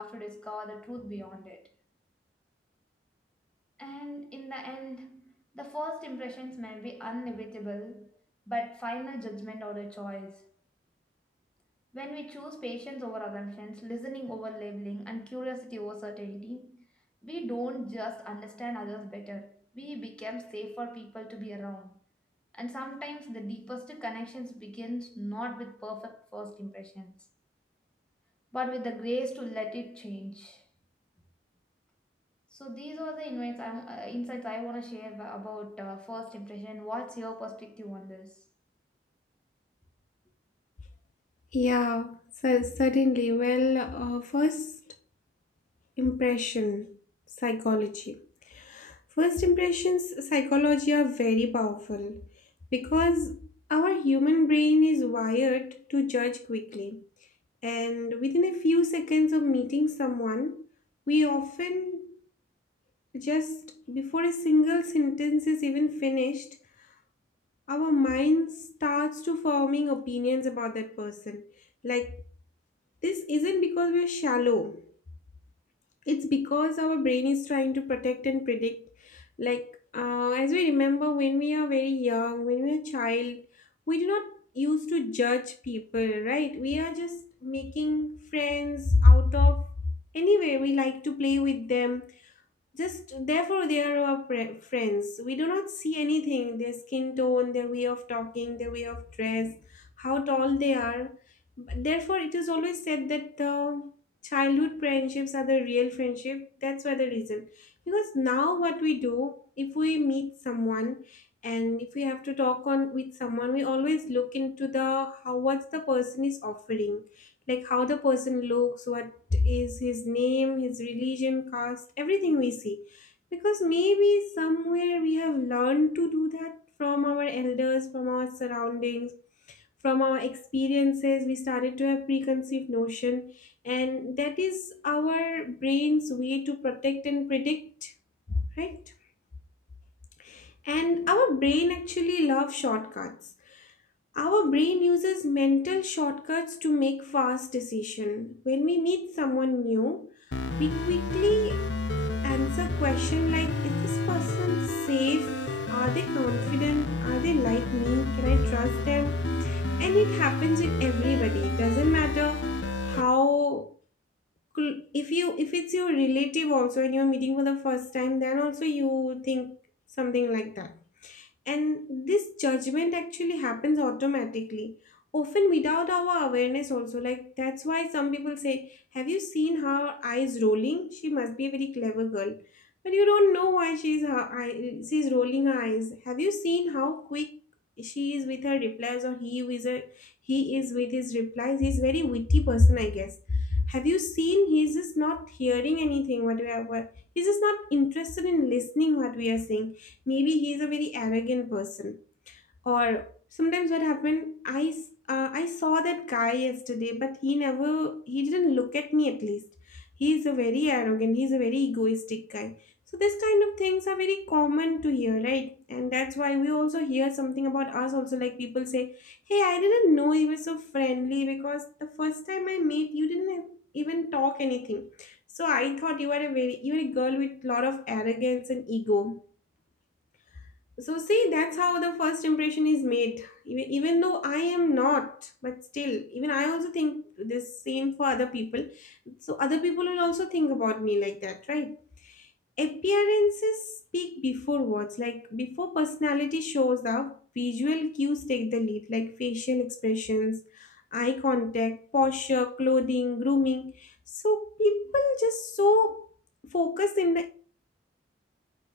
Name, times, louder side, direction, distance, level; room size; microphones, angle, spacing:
voice 1, 0.0-1.7 3.8-8.1 8.5-10.5 11.9-16.8 17.2-22.0 22.5-27.1 28.5-30.6 32.5-38.4, equal, 5° left, 1.6 m, -38 dB
voice 2, 41.5-44.8 46.0-46.9 47.4-48.2 48.5-52.2 52.7-53.4 53.7-57.0 57.6-60.7 61.1-62.2 63.1-66.6 67.7-71.4 71.8-72.2 73.0-74.8 76.1-83.5 83.9-89.7 90.1-92.1 92.8-101.1 101.6-103.9 104.2-129.2 129.8-137.9 138.6-138.8 140.2-143.2 143.5-143.7 144.1-150.1 150.6-151.6 152.2-163.7 164.5-169.5 170.0-170.7 171.0-174.8 175.1-187.3 187.8-196.9 197.2-202.0 202.3-202.4 202.7-203.1 203.4-212.5 212.9-229.2 230.8-241.8 242.0-242.3 242.6-256.1 256.5-257.3, left 3 dB, 45° left, 0.5 m, -27 dB
sound 1, 150.3-163.0, left 2 dB, 85° left, 0.8 m, -30 dB
9.1 x 4.3 x 4.0 m
head